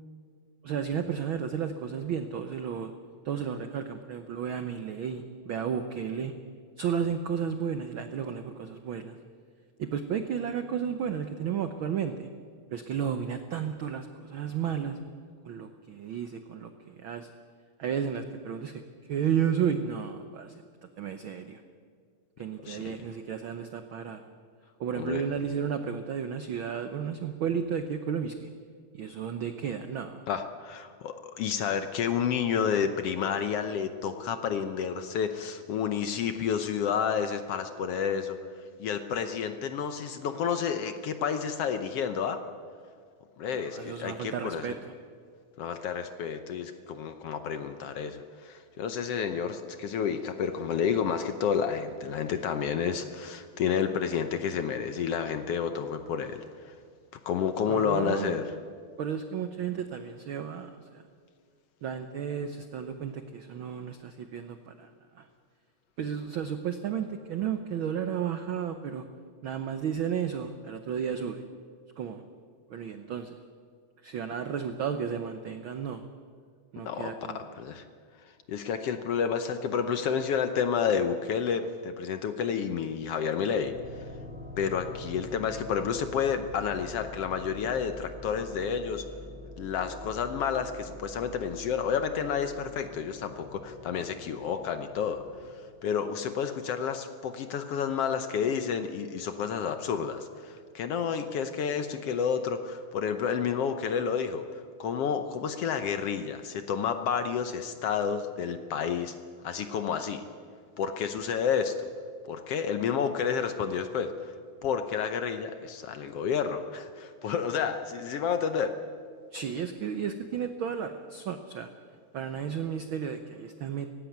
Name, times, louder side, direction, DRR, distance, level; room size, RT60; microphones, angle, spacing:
voice 1, 0.6-2.9 3.2-6.3 6.8-9.2 9.8-12.3 12.7-15.0 15.4-17.3 17.8-18.8 19.1-20.6 21.0-21.6 22.4-24.3 24.8-28.5 28.9-30.2 43.5-44.7 57.7-58.4 59.0-60.7 61.8-64.9 65.2-65.3 66.0-69.0 69.4-71.4 72.0-72.2 72.7-73.4 74.0-76.0 76.7-77.5 119.3-121.7 122.1-123.9, right 7 dB, 90° right, 8 dB, 1.1 m, -33 dB
voice 2, 22.6-23.0 24.9-25.2 30.3-38.4 38.8-42.4 43.4-44.8 45.6-56.7 57.2-58.4 76.8-77.8 78.5-84.1 84.6-89.0 89.6-109.2 109.4-110.2 110.8-111.7 112.3-114.1 114.6-118.7, left 7 dB, 70° left, 8 dB, 1.6 m, -30 dB
sound 1, 83.5-95.5, left 1 dB, 5° right, 1.5 m, -45 dB
17.5 x 16.0 x 9.3 m, 2.1 s
omnidirectional pair, 3.5 m